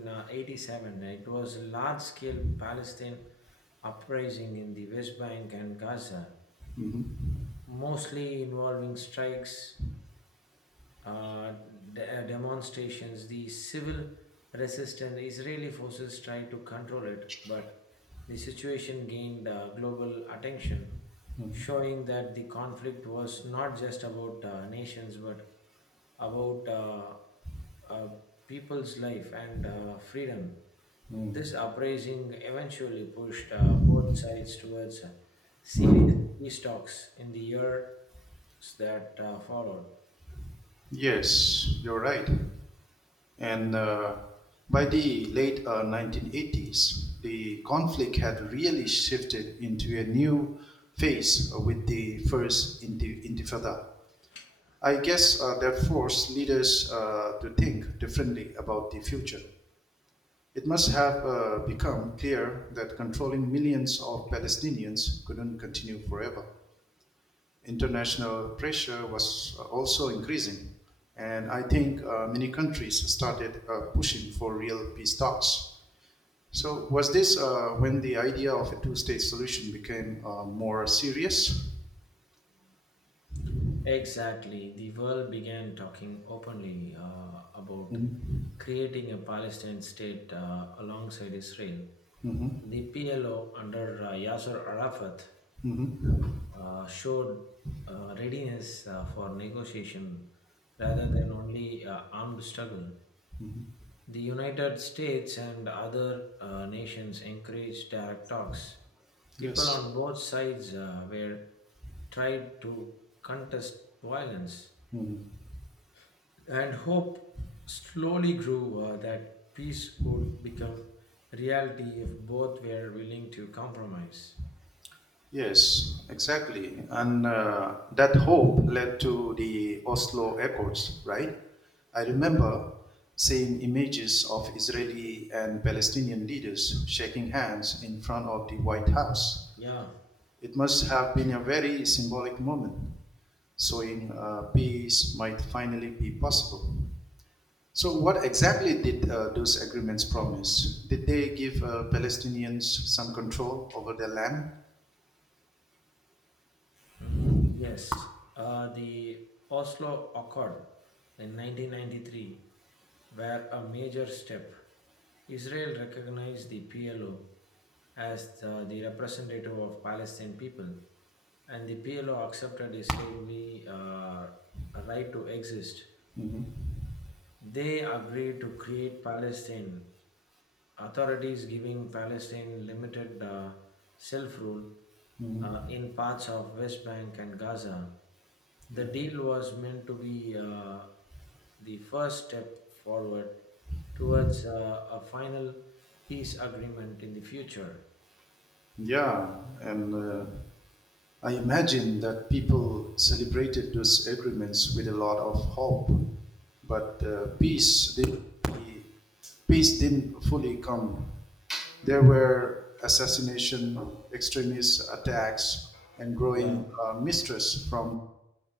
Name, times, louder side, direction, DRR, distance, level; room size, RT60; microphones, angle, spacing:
voice 1, 0.0-3.2 3.8-6.3 7.7-9.7 11.0-14.1 14.5-17.7 18.3-20.9 21.5-25.4 26.2-27.2 27.8-28.2 28.5-30.5 31.3-35.1 35.6-36.1 36.4-37.9 38.6-39.9 54.3-54.5 83.8-87.9 88.6-91.9 92.6-95.3 96.5-97.5 97.9-100.2 100.8-102.9 104.1-108.8 109.4-111.5 112.1-112.9 113.2-113.7 114.0-114.7 116.0-116.1 116.5-117.1 117.7-119.3 119.6-120.8 121.3-124.3 139.6-140.0 157.0-158.0 158.4-159.2 159.5-160.6 161.2-162.4 163.1-164.6 165.3-167.2 168.0-170.8 171.5-174.3 174.7-175.9 177.4-179.8 180.8-183.5 184.0-184.8 185.4-187.9 188.7-190.9 191.6-192.5 192.8-193.3 194.0-195.6 196.1-197.8 211.6-211.9 215.7-216.1 216.3-216.6, left 2 dB, 60° left, 4 dB, 1.8 m, -36 dB
voice 2, 6.8-7.5 9.8-9.9 20.6-20.8 21.4-21.6 27.5-27.6 29.6-29.7 31.1-31.4 33.6-34.2 35.7-36.1 40.3-40.4 40.9-42.5 43.4-44.2 44.7-50.5 51.0-53.8 54.8-59.4 60.6-66.4 67.6-70.6 71.2-75.6 76.5-81.6 83.3-83.9 87.9-88.4 92.2-92.5 95.6-96.4 100.8-101.2 103.4-103.6 109.4-109.8 114.9-115.3 120.0-120.3 120.6-120.7 125.3-131.3 131.9-132.6 133.2-139.4 140.5-142.9 143.6-146.9 147.7-154.4 157.1-157.5 174.6-174.7 176.2-176.9 185.2-185.7 188.7-188.8 193.7-194.3 198.8-200.3 201.2-206.0 206.7-208.1 208.5-208.8 209.2-211.2 211.5-212.5 212.8-215.6 216.0-217.9, equal, ahead, 1 dB, 1.8 m, -28 dB
17.5 x 9.3 x 7.3 m, 0.86 s
head